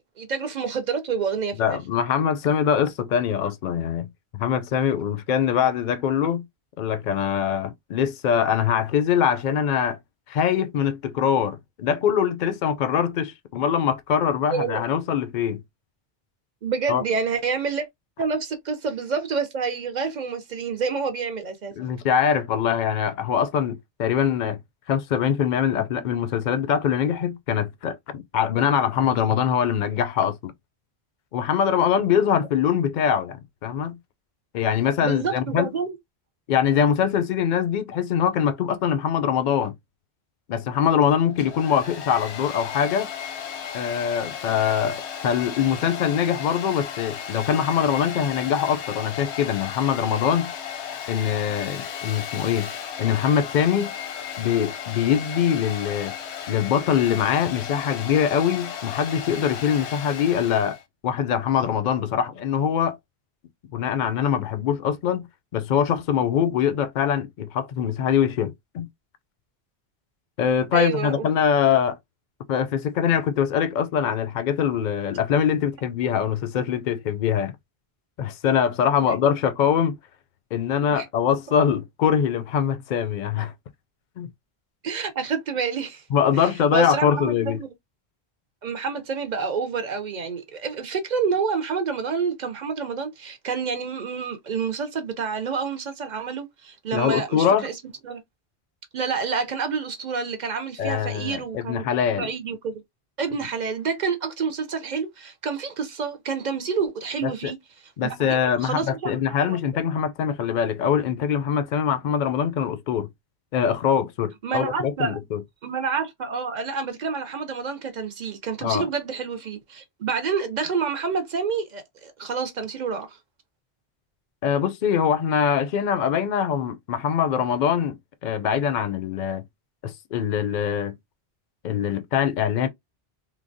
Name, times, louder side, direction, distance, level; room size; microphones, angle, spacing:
voice 1, 0.2-1.8 14.5-14.8 16.6-17.9 18.2-21.8 35.0-36.0 70.7-71.3 79.1-79.2 80.9-81.1 84.8-86.0 86.3-87.7 88.6-97.7 98.0-98.2 98.9-101.9 102.2-102.8 103.2-107.6 108.0-109.2 109.5-109.6 114.4-115.2 115.6-123.2, right 5 dB, 50° right, 0.6 m, -28 dB
voice 2, 1.6-6.5 6.8-10.0 10.3-15.6 16.9-17.0 21.8-24.6 24.9-30.5 31.3-34.0 34.5-35.7 36.5-39.7 40.5-43.1 43.7-50.5 51.1-52.7 53.0-54.0 54.4-56.1 56.5-60.8 61.0-63.0 63.7-65.3 65.5-68.9 70.4-72.0 72.5-77.5 78.2-80.0 80.5-83.5 84.2-84.3 86.1-87.6 96.9-97.7 100.8-102.3 107.2-107.5 108.0-113.1 113.5-115.4 118.6-118.9 124.4-129.4 129.8-131.0 131.6-132.7, left 8 dB, 60° left, 0.5 m, -23 dB
Domestic sounds home sounds, 41.3-60.8, left 8 dB, 90° left, 0.9 m, -35 dB
3.1 x 2.1 x 2.5 m
omnidirectional pair, 1.1 m